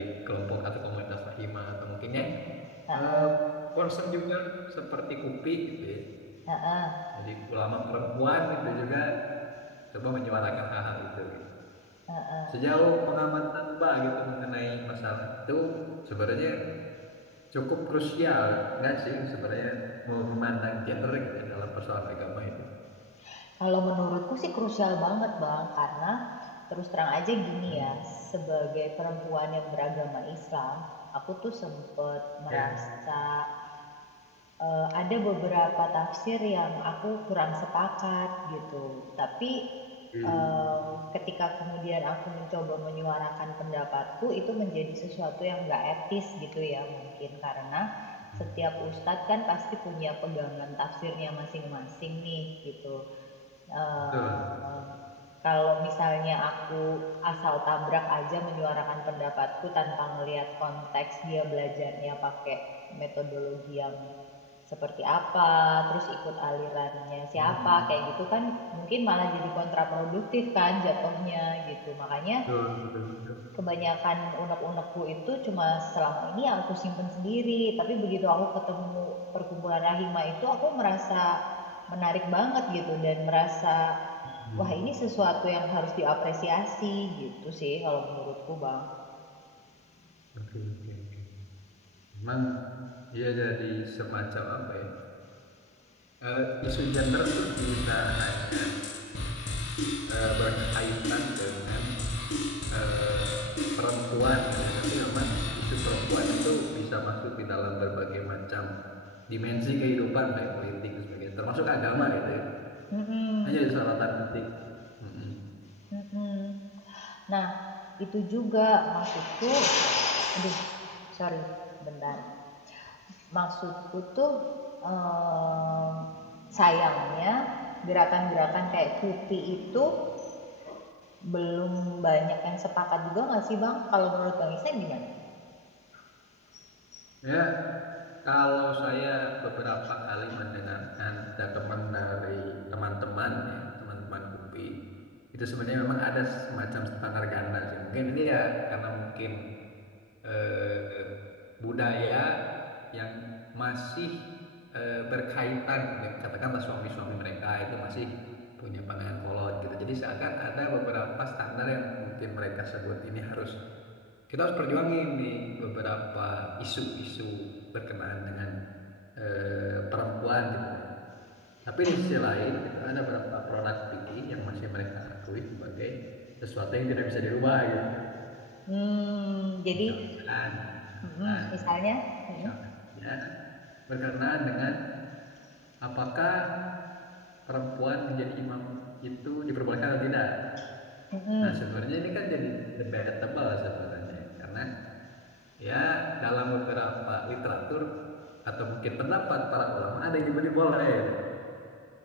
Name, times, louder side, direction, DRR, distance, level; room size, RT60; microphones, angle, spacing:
voice 1, 0.0-2.4 2.9-3.4 3.7-6.1 7.1-9.2 9.9-11.4 12.5-15.8 16.1-16.6 17.5-19.8 20.1-22.7 27.7-27.8 32.5-32.8 40.1-40.4 48.3-48.5 54.1-54.4 67.4-67.7 72.5-73.4 84.4-84.6 90.3-91.0 92.1-92.6 93.1-94.9 96.2-98.7 100.1-102.0 102.7-103.4 103.8-108.8 109.3-112.5 113.4-114.5 115.0-115.3 137.2-137.6 138.2-144.8 145.3-149.5 150.2-151.1 151.6-152.4 152.9-154.2 154.7-158.1 158.6-163.6 164.3-168.6 169.2-171.0 171.7-176.0 176.4-178.1 179.9-180.0 180.3-180.6 181.2-181.7 182.4-182.6 183.0-183.3 183.9-184.9 185.8-186.6 187.5-190.4 191.4-194.8 195.6-197.9 198.4-201.1, left 1 dB, 90° left, 3 dB, 3.7 m, -31 dB
voice 2, 2.9-3.3 6.5-7.0 12.1-12.5 23.2-26.3 26.7-28.0 28.3-30.9 31.1-32.7 33.1-33.5 34.6-39.6 40.2-48.1 48.4-53.1 53.7-55.0 55.4-62.6 62.9-64.1 64.8-72.5 73.6-81.4 81.9-84.1 84.6-88.9 112.9-113.6 115.9-116.5 116.8-117.6 118.0-121.5 121.8-122.3 122.7-123.0 123.3-124.4 124.8-126.1 126.4-130.1 130.6-130.9 131.2-135.1 136.9-137.1 171.8-172.1 178.7-180.1 181.0-182.0 182.3-182.5 191.1-191.7, left 2 dB, 35° left, 4 dB, 1.6 m, -29 dB
sound 1, 96.6-106.7, left 1 dB, 65° left, 3.2 m, -32 dB
29.0 x 24.5 x 8.1 m, 2.3 s
head